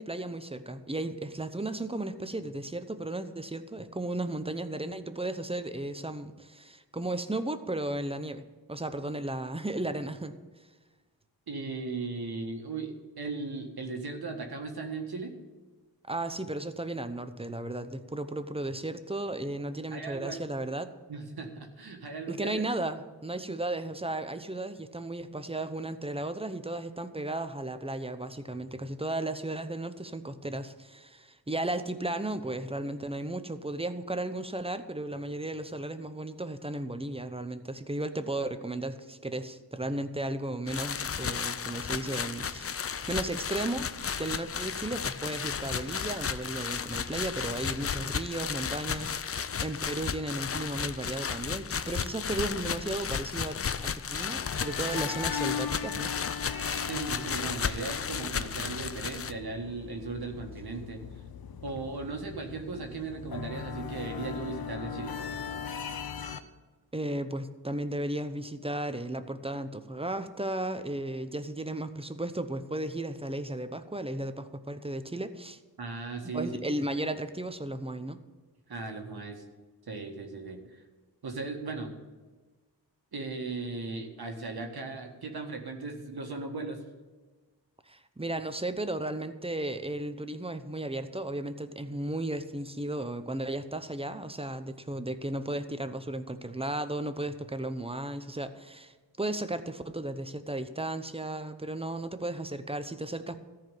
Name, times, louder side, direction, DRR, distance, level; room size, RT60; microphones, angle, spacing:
voice 1, 0.0-8.4 8.7-10.3 16.1-20.9 22.3-42.7 43.1-43.9 44.2-56.1 66.9-75.6 76.3-78.2 87.9-103.4, right 1 dB, 15° right, 10 dB, 0.8 m, -35 dB
voice 2, 11.5-15.3 19.9-20.4 21.1-22.5 56.9-61.0 61.6-65.5 75.8-76.5 78.7-79.4 79.9-80.8 81.2-81.9 83.1-86.8, right 3 dB, 60° right, 3 dB, 1.7 m, -37 dB
sound 1, 40.7-59.3, left 7 dB, 35° left, 0.5 m, -34 dB
sound 2, 54.2-66.4, left 7 dB, 60° left, 0.8 m, -39 dB
14.0 x 4.9 x 9.1 m, 1.3 s
cardioid pair, 70°, 41 cm